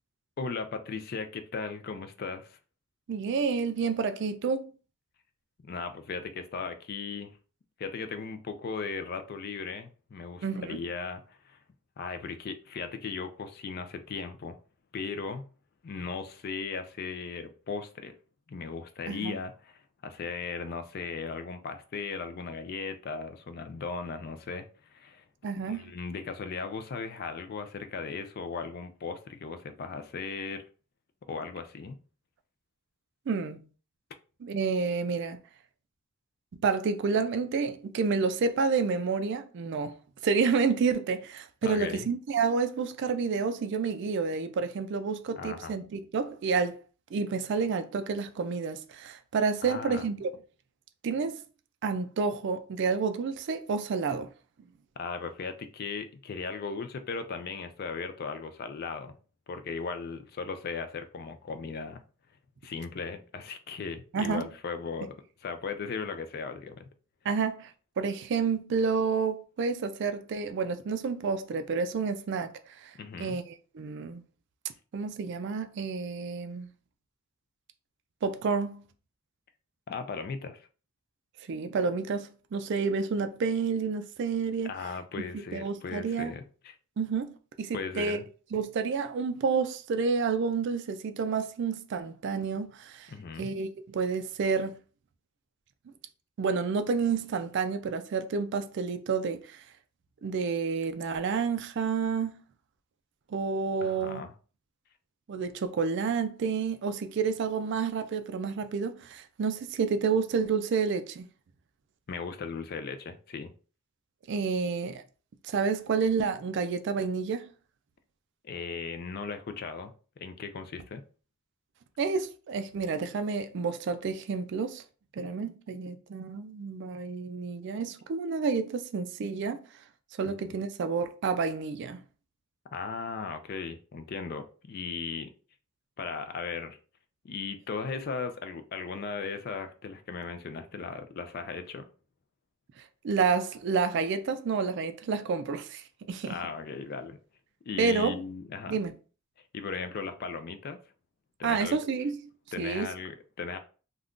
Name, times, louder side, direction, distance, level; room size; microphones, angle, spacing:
voice 1, 0.4-2.6 5.6-7.3 7.8-11.6 12.0-14.6 14.9-15.5 15.8-18.1 18.5-25.2 25.6-30.6 31.3-32.0 41.6-42.1 45.4-45.7 49.6-50.1 55.0-59.1 59.5-62.0 62.6-65.1 65.4-66.9 73.0-73.4 79.9-80.7 84.6-86.8 87.7-88.3 93.1-93.5 103.8-104.3 112.1-113.5 118.4-121.0 130.3-130.5 132.7-135.3 136.0-136.8 137.2-141.8 146.3-147.2 147.7-148.8 149.5-150.8 151.4-151.8 152.5-153.6, left 5 dB, 45° left, 0.3 m, -37 dB
voice 2, 3.1-4.7 10.4-10.8 19.1-19.4 25.4-25.9 33.3-33.6 34.4-35.4 36.6-40.0 40.2-46.8 47.1-50.3 51.0-51.4 51.8-54.3 64.1-64.5 67.3-67.7 68.0-72.5 72.8-72.9 73.2-74.2 74.9-76.7 78.2-78.8 81.5-84.8 85.2-85.3 85.5-86.3 87.0-87.3 87.6-88.2 88.5-93.1 93.4-94.7 96.4-99.6 100.2-102.4 103.3-104.2 105.3-111.3 114.3-115.0 115.4-117.4 122.0-124.8 125.1-129.6 130.2-132.0 143.0-146.4 147.8-148.2 148.7-148.9 151.4-152.2 152.6-152.9, right 5 dB, 55° right, 0.3 m, -29 dB
2.4 x 2.2 x 3.6 m
head